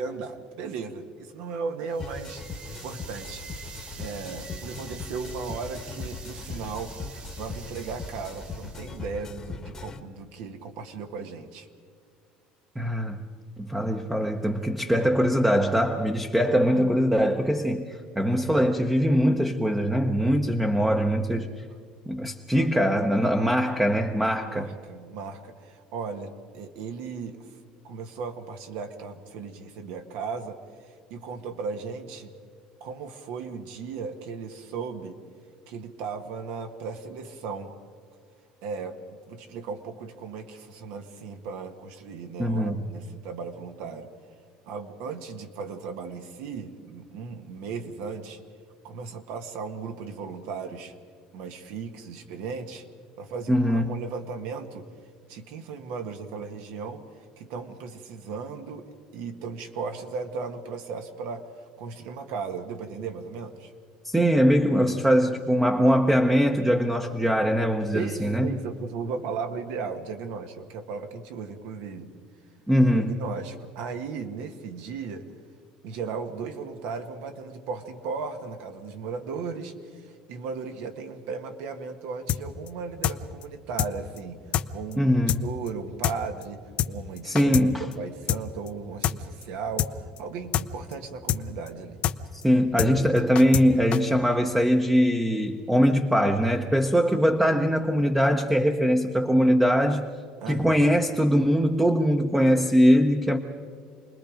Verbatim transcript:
andar. Beleza, isso não é, nem é o mais importante. É, aconteceu uma hora que no final nós vamos entregar a cara, não tem ideia de como, do que ele compartilhou com a gente. Ah, fala aí, fala aí. Então, porque desperta a curiosidade, tá? Me desperta muita curiosidade. Porque assim, é como você falou, a gente vive muitas coisas, né? Muitas memórias, muitas. Fica, marca, né? Marca. Marca, marca. Olha, ele começou a compartilhar que estava muito feliz de receber a casa e contou pra gente como foi o dia que ele soube que ele estava na pré-seleção. É, vou te explicar um pouco de como é que funciona assim para construir, né, uhum. nesse trabalho voluntário. Antes de fazer o trabalho em si, um, meses antes, começa a passar um grupo de voluntários mais fixos, experientes, para fazer uhum. um, um levantamento de quem são os moradores daquela região que estão precisando e estão dispostos a entrar no processo para construir uma casa. Deu para entender mais ou menos? Sim, é meio que você faz tipo um mapeamento, diagnóstico de área, né? Vamos dizer assim, né? Isso, você usa a palavra ideal, diagnóstico, que é a palavra que a gente usa, inclusive. Uhum. Diagnóstico. Aí, nesse dia, em geral, dois voluntários vão batendo de porta em porta na casa dos moradores, e os moradores já têm um pré-mapeamento antes de alguma liderança comunitária, assim, ou um uhum. pastor, ou um padre, uma mãe de santo, um pai de santo, ou um assistente social, alguém importante na comunidade ali. Sim, a gente eu também a gente chamava isso aí de homem de paz, né? De pessoa que vai estar ali na comunidade, que é referência para a comunidade, que conhece todo mundo, todo mundo conhece ele, que é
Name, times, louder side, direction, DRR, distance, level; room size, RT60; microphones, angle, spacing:
voice 1, 0.0-3.4 4.0-6.9 7.4-11.7 22.5-23.0 24.4-27.6 27.8-32.3 32.8-35.2 35.7-37.7 38.6-39.0 39.3-44.1 44.6-48.4 48.8-50.9 51.3-52.8 53.2-54.9 55.3-57.0 57.4-63.7 67.9-72.1 72.9-75.3 75.8-86.6 86.8-92.0 100.4-100.9, right 5 dB, 75° right, 6 dB, 1.5 m, -36 dB
sound 1, 1.9-9.1, right 5 dB, 40° right, 2.0 m, -46 dB
sound 2, 2.0-10.0, left 4 dB, 20° left, 1.2 m, -39 dB
voice 2, 12.8-13.2 13.6-21.5 22.1-24.7 42.4-42.8 53.5-53.9 64.0-68.5 72.7-73.1 85.0-85.4 87.2-87.8 92.3-100.1 100.5-103.4, equal, 5° right, 4 dB, 0.8 m, -22 dB
sound 3, 82.3-82.4 82.7-82.8 83.0-83.2 83.4-83.5 83.8-83.9 84.2-84.3 84.5-84.7 84.9-85.0 85.3-85.4 85.7-85.8 86.0-86.2 86.4-86.5 86.8-86.9 87.2-87.7 87.9-88.0 88.3-88.4 88.7-88.8 89.0-89.2 89.4-89.5 89.8-89.9 90.2-90.3 90.5-90.7 90.9-91.0 91.3-91.4 91.7-91.8 92.0-92.2 92.4-92.5 92.8-92.9 93.2-93.7 93.9-94.0, left 11 dB, 45° left, 0.6 m, -25 dB
28.5 x 20.5 x 5.1 m, 2.1 s
cardioid pair, 150°, 3 cm